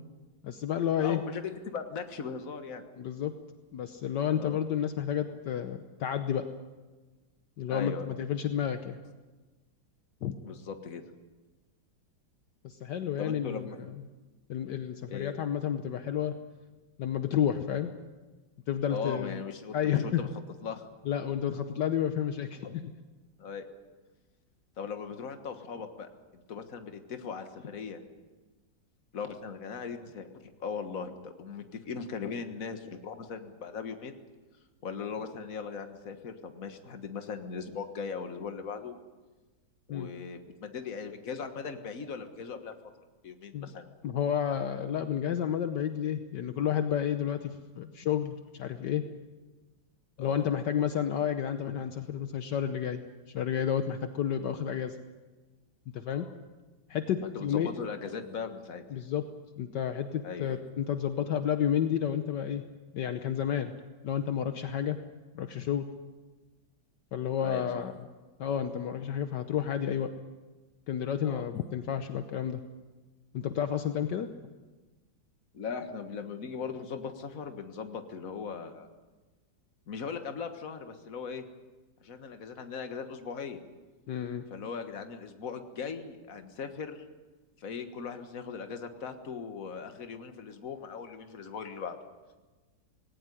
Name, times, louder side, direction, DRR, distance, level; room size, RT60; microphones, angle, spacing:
voice 1, 0.4-1.2 3.0-3.3 3.7-6.4 7.6-9.0 10.2-10.4 12.6-13.7 14.5-16.3 17.0-17.9 18.7-19.4 19.7-20.2 21.1-22.9 39.9-40.1 43.5-43.7 44.0-49.0 50.2-55.0 55.9-56.3 56.9-57.7 58.9-59.2 59.6-62.6 62.9-63.7 64.0-65.0 65.3-65.9 67.1-68.0 68.4-70.1 70.9-72.6 73.3-74.3 84.1-84.4, left 9 dB, 70° left, 8 dB, 1.5 m, -31 dB
voice 2, 1.0-2.8 4.3-4.6 7.7-8.1 10.4-11.0 13.2-13.8 15.1-15.3 18.9-20.3 20.6-20.9 23.4-23.7 24.8-28.0 29.1-30.3 30.6-34.2 34.8-39.0 39.9-42.8 43.2-43.9 50.2-50.5 56.1-56.3 57.2-58.8 60.2-60.6 67.4-67.8 71.2-71.5 75.5-78.9 79.9-81.4 82.0-83.6 84.5-87.1 87.6-92.0, left 6 dB, 50° left, 7 dB, 1.9 m, -39 dB
19.5 x 17.5 x 9.9 m, 1.3 s
omnidirectional pair, 2.0 m